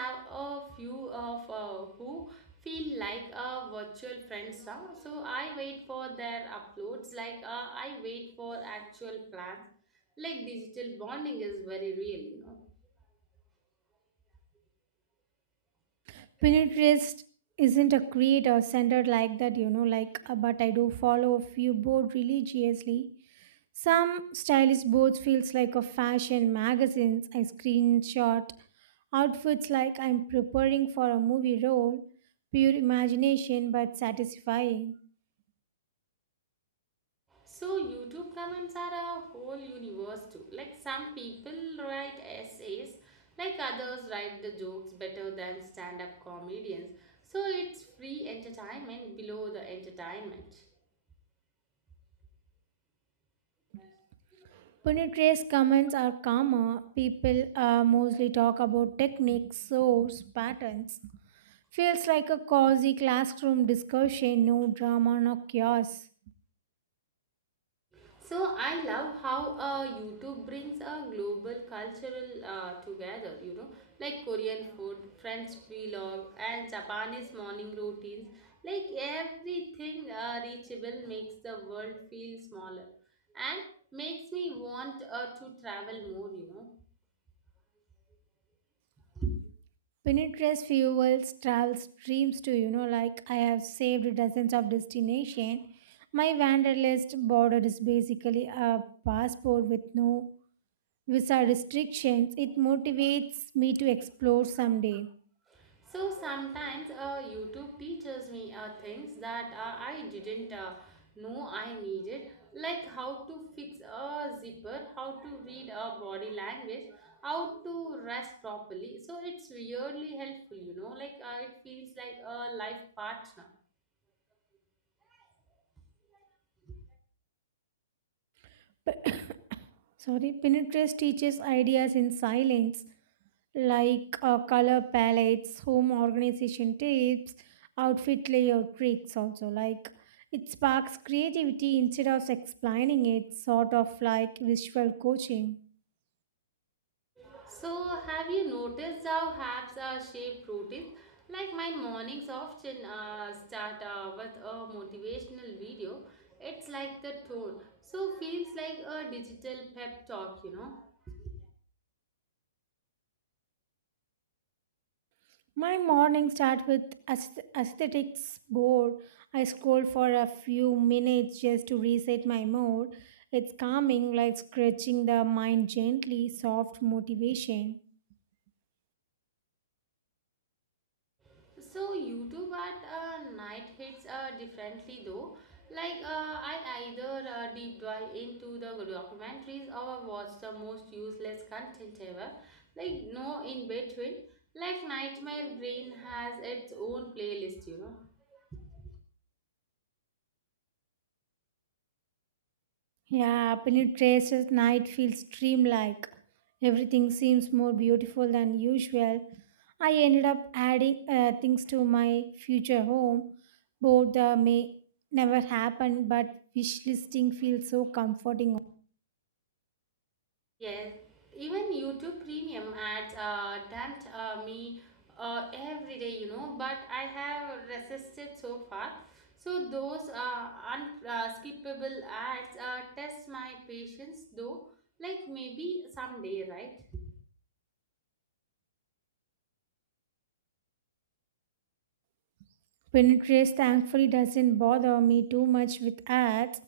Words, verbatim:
have a few of uh, who feel like a virtual friends now. So I wait for their uploads, like uh, I wait for actual plans. Like digital bonding is very real, you know. Pinterest isn't a creator centered like that, you know, like, uh, but I do follow a few boards religiously. Some stylish boards feels like a fashion magazines. I screenshot outfits like I'm preparing for a movie role, pure imagination but satisfying. So YouTube comments are a whole universe too. Like some people write essays, like others write the jokes better than stand-up comedians. So it's free entertainment below the entertainment. Pinterest comments are calmer. People uh, mostly talk about techniques, source, patterns. Feels like a cozy classroom discussion, no drama, no chaos. So I love how uh, YouTube brings a global cultural uh, together, you know, like Korean food, French vlog, and Japanese morning routines. Like everything uh, reachable makes the world feel smaller and makes me want uh, to travel more, you know. Pinterest fuels travels dreams too, you know, like I have saved dozens of destination. My Wanderlist border is basically a passport with no visa restrictions. It motivates me to explore someday. So sometimes uh, YouTube teaches me uh, things that uh, I didn't uh, know I needed, like how to fix a zipper, how to read a body language, how to rest properly. So it's weirdly helpful, you know, like uh, it feels like a life partner. Sorry, Pinterest teaches ideas in silence, like uh, color palettes, home organization tips, outfit layout tricks. Also, like it sparks creativity instead of explaining it, sort of like visual coaching. So, have you noticed how apps are shaped routines? Like my mornings often uh, start uh, with a motivational video. It's like the tone. So, feels like a digital pep talk, you know. My morning start with aesthe- aesthetics board. I scroll for a few minutes just to reset my mood. It's calming, like scratching the mind gently, soft motivation. So YouTube at uh, night hits uh, differently though. Like uh, I either uh, deep dive into the documentaries or watch the most useless content ever. Like no in between. Like Nightmare Brain has its own playlist, you know. Yeah, Pinterest's night feels dreamlike. Everything seems more beautiful than usual. I ended up adding uh, things to my future home. Both uh, may never happen, but wish listing feels so comforting. Yes, even YouTube Premium ads uh, tempt uh, me uh, every day, you know, but I have resisted so far. So those uh, unskippable ads uh, test my patience, though. Like maybe someday, right? Pinterest thankfully doesn't bother me too much with ads.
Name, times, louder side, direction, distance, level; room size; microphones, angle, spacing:
voice 1, 0.0-9.7 10.2-12.6 37.3-50.7 53.8-54.0 54.4-54.5 56.4-56.6 58.0-58.2 67.9-82.9 83.3-86.7 89.2-89.4 103.0-103.1 104.6-104.7 105.5-123.5 125.2-125.3 126.7-126.8 147.2-161.4 181.3-194.2 194.5-198.0 198.3-198.8 220.6-234.7 235.0-237.0, right 3 dB, 15° right, 4.0 m, -39 dB
voice 2, 16.1-17.1 17.6-23.0 23.8-28.4 29.1-32.0 32.5-34.9 54.8-60.9 61.7-66.0 90.0-95.6 96.1-100.2 101.1-103.3 103.5-105.1 128.9-129.3 130.1-132.7 133.5-137.2 137.8-139.8 140.3-145.6 165.6-166.8 167.1-167.3 167.5-168.1 168.5-169.0 169.3-172.9 173.3-177.8 203.1-205.9 206.6-209.2 209.8-213.2 213.8-214.7 215.1-218.6 242.9-246.5, right 12 dB, 45° right, 1.7 m, -27 dB
19.0 x 16.5 x 3.8 m
hypercardioid pair, 125°, 0 cm